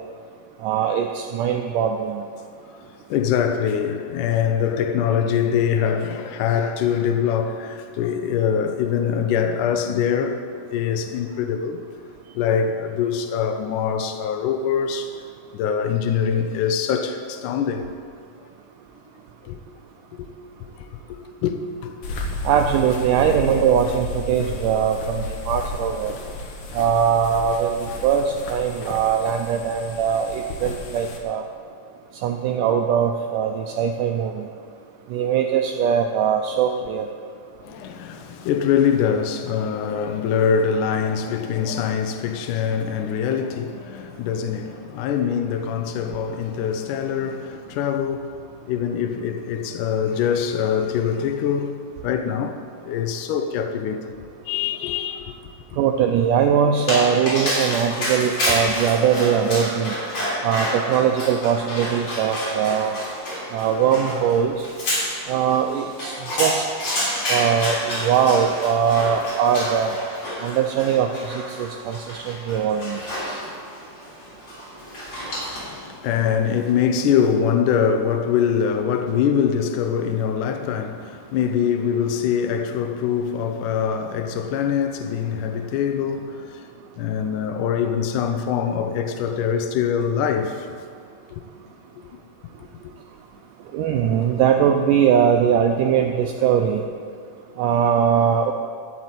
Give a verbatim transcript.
Uh, it's mind-boggling. Exactly, and the technology they have had to develop to uh, even uh, get us there is incredible. Like uh, those uh, Mars uh, rovers, the engineering is such astounding. Absolutely. I remember watching footage uh, from the Mars rover uh, when the first time uh, landed, and uh, it felt like uh, something out of uh, the sci-fi movie. The images were uh, so clear. It really does uh, blur the lines between science fiction and reality, doesn't it? I mean, the concept of interstellar travel, even if it, it's uh, just uh, theoretical right now, is so captivating. Totally. I was uh, reading an article uh, the other day about the uh, technological possibilities of uh, uh, wormholes. Uh, it's just uh, wow, uh, our uh, understanding of physics is consistently evolving. And it makes you wonder what will uh, what we will discover in our lifetime. Maybe we will see actual proof of uh, exoplanets being habitable, and uh, or even some form of extraterrestrial life. Hmm, that would be uh, the ultimate discovery. Uh,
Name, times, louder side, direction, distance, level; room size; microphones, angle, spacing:
voice 1, 0.6-2.2 22.5-26.1 26.7-27.8 28.0-31.4 32.2-34.4 35.1-37.1 55.8-59.9 60.4-63.0 63.5-64.7 65.3-66.7 67.3-69.9 70.4-73.0 93.7-96.8 97.6-98.5, right 8 dB, 90° right, 1.8 m, -21 dB
voice 2, 2.7-10.4 10.7-11.8 12.4-15.2 15.5-17.9 19.4-19.6 20.1-20.3 20.8-21.6 21.8-22.0 23.4-23.5 37.6-48.4 48.7-51.8 52.0-54.2 54.5-55.4 75.5-86.7 87.0-90.7 91.3-91.4 92.1-92.2 94.1-94.3 94.6-94.7, left 7 dB, 85° left, 1.8 m, -23 dB
sound 1, 22.0-31.2, left 2 dB, 65° left, 2.3 m, -33 dB
Dog, 56.8-75.8, equal, 40° left, 4.4 m, -29 dB
12.5 x 6.0 x 8.9 m
omnidirectional pair, 4.4 m